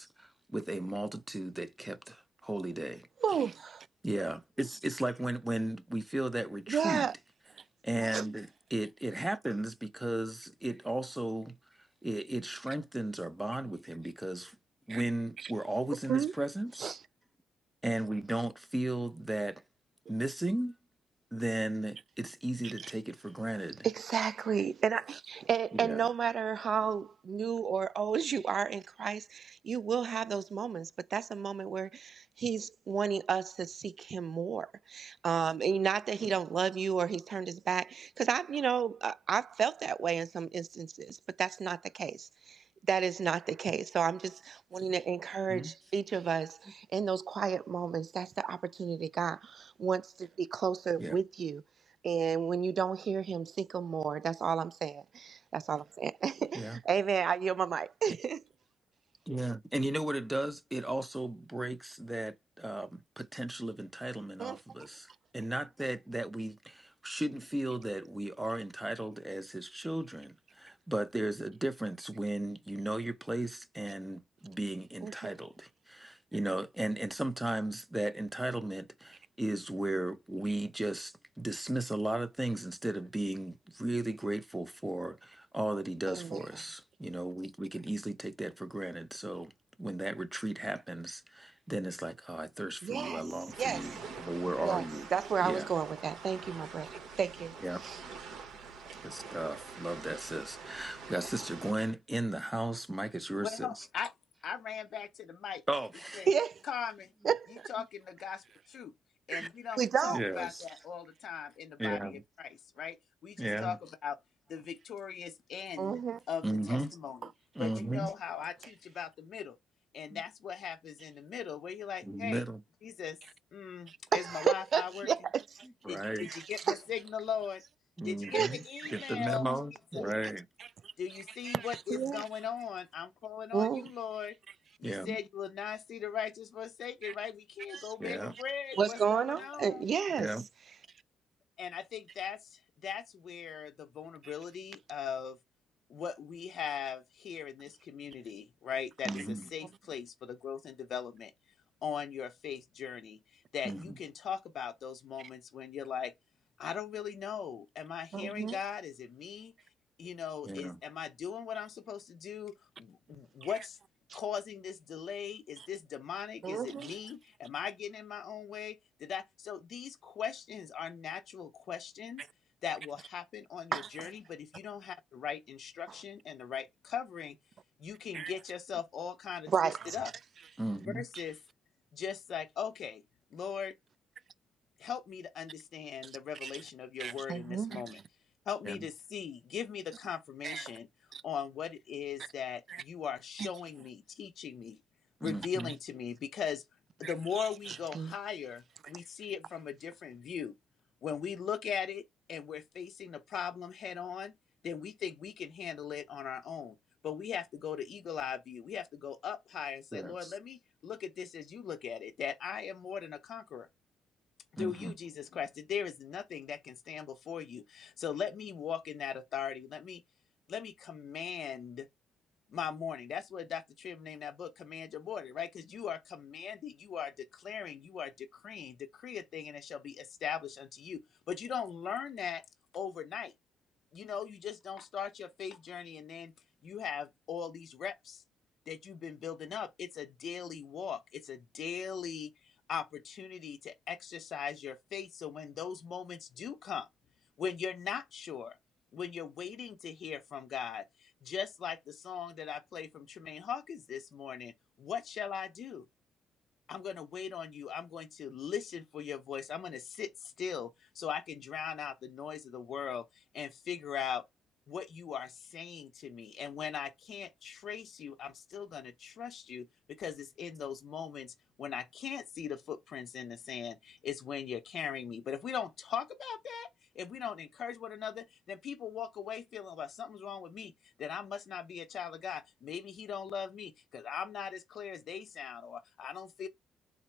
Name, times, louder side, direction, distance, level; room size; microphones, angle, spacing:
voice 1, 0.0-3.1 4.0-7.1 7.8-14.6 14.9-17.0 17.8-19.6 20.1-20.7 21.3-23.9 25.7-26.0 36.2-36.3 45.5-45.7 51.0-51.2 56.5-56.8 59.3-89.5 89.8-95.1 95.4-95.7 97.6-97.8 99.0-103.7 105.7-106.3 109.4-109.5 110.1-110.6 111.8-112.2 113.4-113.8 116.4-117.0 117.6-118.1 120.1-120.2 122.0-122.6 125.8-126.3 128.0-128.6 128.9-130.5 134.8-135.2 138.0-138.3 140.2-140.4 149.0-149.5 153.6-153.8 160.4-160.8 180.6-181.1 188.6-188.8 195.2-195.7 209.9-210.3 214.6-214.9, right 1 dB, 10° right, 0.6 m, -36 dB
voice 2, 3.2-3.9 6.7-7.1 8.1-8.2 14.9-15.0 15.4-15.5 16.1-16.3 16.8-17.0 22.6-22.9 23.8-42.6 42.9-51.6 52.0-58.4 64.4-64.6 75.0-75.3 86.1-86.4 92.8-93.2 93.6-94.0 94.6-97.5 97.8-98.0 106.3-106.5 107.2-107.7 109.3-109.4 109.8-110.2 115.8-116.2 123.9-125.7 126.2-126.8 128.2-128.5 128.9-129.0 131.4-132.2 133.5-133.9 137.0-137.1 137.7-137.9 138.7-140.3 158.1-158.6 164.1-164.2 166.4-167.0 173.7-174.1 178.1-178.3 179.5-180.0 186.4-186.5 187.0-187.9 190.4-190.6 191.1-191.2 192.7-192.8 193.4-193.5 197.0-198.1, right 7 dB, 50° right, 0.3 m, -32 dB
sound 1, 93.5-101.7, right 5 dB, 70° right, 1.0 m, -46 dB
voice 3, 103.4-104.1 104.4-105.6 106.2-106.3 106.7-107.1 107.7-108.9 109.3-113.0 113.2-114.2 114.5-116.0 116.3-117.2 117.6-119.6 119.9-122.4 122.8-123.2 123.5-125.1 125.9-127.6 128.0-129.5 129.9-130.1 131.0-134.4 134.8-139.8 141.6-145.4 145.9-151.3 151.8-156.1 156.6-159.5 160.0-163.8 164.1-172.3 172.6-177.4 177.8-180.1 180.9-181.4 181.9-183.0 183.3-183.7 184.8-188.0 188.5-190.9 191.2-194.8 195.2-196.6 197.0-200.5 201.0-202.0 202.3-204.3 204.6-206.8 207.0-213.7 214.6-220.0 220.5-221.9 222.5-232.4 232.7-233.3 233.9-236.3 236.6-238.2 238.7-242.3 242.7-246.9 247.4-248.6 248.9-255.8 256.7-264.2 264.7-276.7 276.9-280.7 281.0-286.5, left 8 dB, 60° left, 0.6 m, -40 dB
3.9 x 2.0 x 4.3 m
cardioid pair, 90°, 0 cm